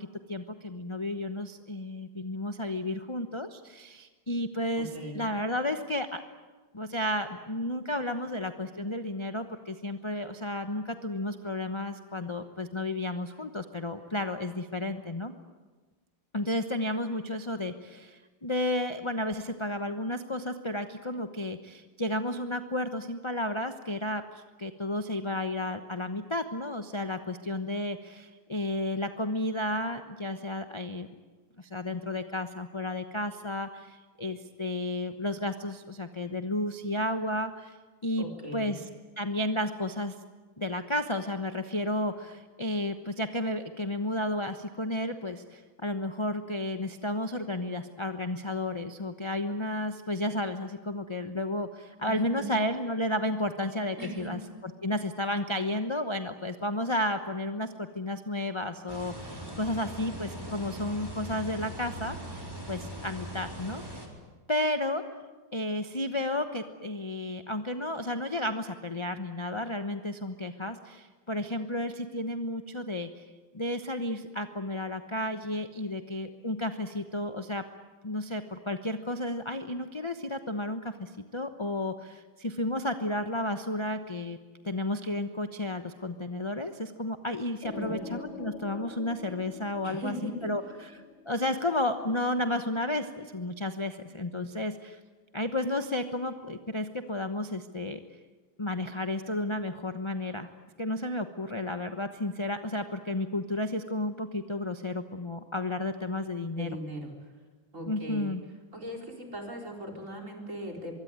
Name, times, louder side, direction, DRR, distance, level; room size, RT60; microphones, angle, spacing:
voice 1, 0.3-6.2 6.7-15.3 16.3-31.1 31.6-37.8 38.0-38.3 38.5-38.8 39.2-40.2 40.6-54.4 54.8-64.0 64.5-65.2 65.5-73.2 73.5-77.6 78.0-84.4 84.6-95.0 95.3-98.0 98.6-100.5 100.8-106.7 107.9-108.4, left 1 dB, 25° left, 7 dB, 0.6 m, -32 dB
voice 2, 4.7-5.3 38.2-38.8 52.0-52.5 54.0-54.3 87.7-88.1 89.8-90.5 106.6-107.1 107.7-108.3 108.7-110.9, right 1 dB, 35° right, 2 dB, 4.7 m, -39 dB
sound 1, 58.9-64.1, equal, 10° right, 3.9 m, -40 dB
sound 2, 87.6-92.8, left 5 dB, 75° left, 2.0 m, -45 dB
24.0 x 23.5 x 9.6 m, 1.3 s
omnidirectional pair, 2.3 m